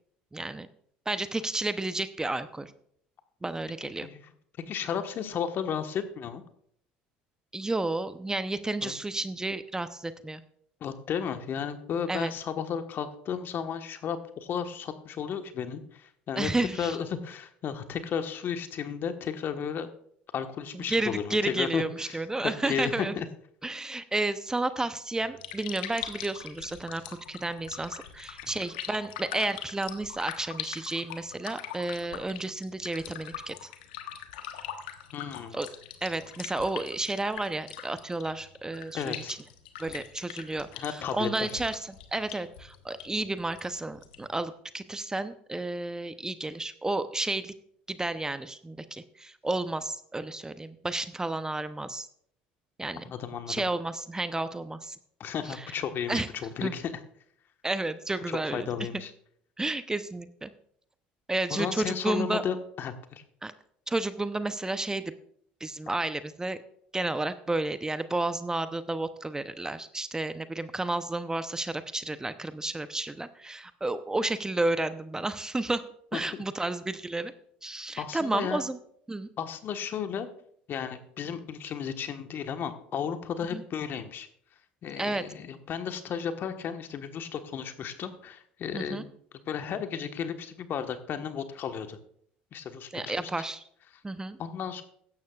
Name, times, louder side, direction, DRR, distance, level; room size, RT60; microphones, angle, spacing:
voice 1, 0.3-0.7 1.1-2.7 3.4-4.1 7.5-10.4 12.1-12.3 16.4-17.0 20.7-23.1 23.6-33.5 35.5-35.7 36.0-39.4 39.8-47.5 47.9-52.1 52.8-53.0 53.5-55.0 55.4-55.8 56.1-56.3 56.6-56.7 57.6-58.9 59.6-60.5 61.3-62.4 63.4-63.5 63.9-65.1 65.6-66.6 66.9-75.8 76.1-77.3 77.6-78.8 79.1-79.3 83.5-83.6 85.0-85.2 88.7-89.0 92.9-93.6 94.0-94.4, right 2 dB, 15° right, 12 dB, 0.7 m, -31 dB
voice 2, 4.7-6.4 8.8-8.9 10.8-19.9 20.3-23.3 28.4-28.5 35.1-35.6 38.9-39.3 40.7-41.6 53.0-53.6 55.2-57.0 58.1-59.1 61.5-63.2 76.1-76.4 78.0-78.7 79.4-80.3 80.7-84.3 84.8-89.1 89.5-92.0 92.5-93.3 94.4-94.8, left 7 dB, 45° left, 8 dB, 1.3 m, -34 dB
sound 1, 25.2-44.3, left 10 dB, 75° left, 1.1 m, -43 dB
16.0 x 12.0 x 2.4 m, 0.67 s
hypercardioid pair, 70°, 5 cm